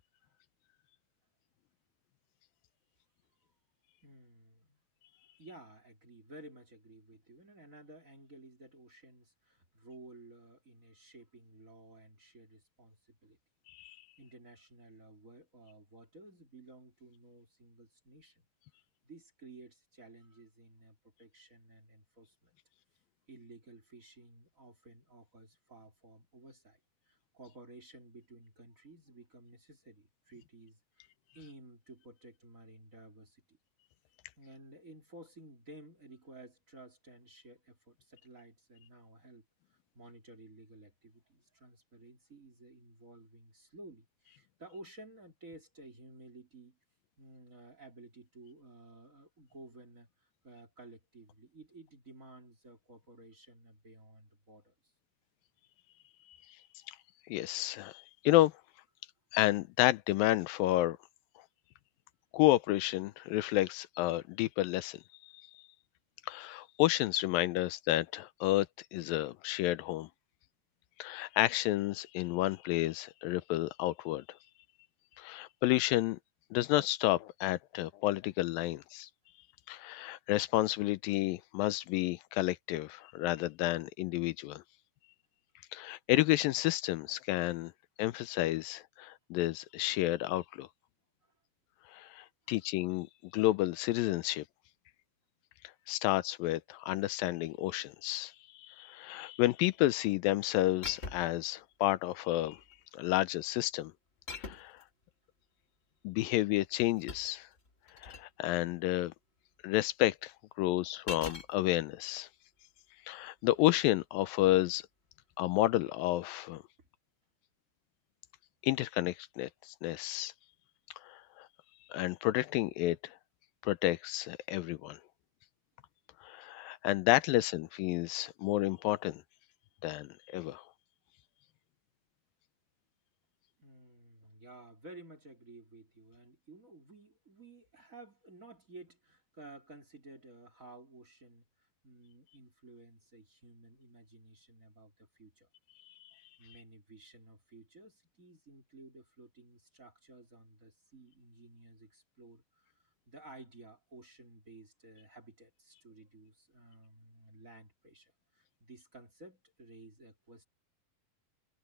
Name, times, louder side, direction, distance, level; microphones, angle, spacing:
voice 1, 4.0-4.8 5.4-13.4 14.2-18.5 19.0-22.5 23.3-26.8 27.1-31.1 31.3-33.6 34.4-39.4 39.9-46.8 47.2-54.9 91.2-91.3 92.4-92.5 116.8-116.9 133.6-145.5 146.4-152.7 153.1-160.4, right 2 dB, 25° right, 3.1 m, -54 dB
voice 2, 57.3-58.5 59.3-61.0 62.3-65.4 66.3-68.7 68.9-70.1 71.0-74.4 75.2-76.2 76.5-79.1 79.7-84.6 85.7-87.7 88.0-90.7 91.9-93.1 93.3-94.5 95.9-98.3 98.6-102.6 102.9-103.9 104.3-104.8 106.0-107.5 108.0-109.1 109.6-112.3 113.1-114.9 115.4-116.6 118.6-120.3 121.0-121.5 121.9-123.2 123.6-125.0 126.2-129.2 129.8-130.6, left 16 dB, 85° left, 2.4 m, -31 dB
sound 1, 100.8-101.5 102.4-102.8 104.3-104.8 106.5-108.3 111.1-111.5 113.5-113.8, left 3 dB, 20° left, 2.0 m, -44 dB
omnidirectional pair, 4.1 m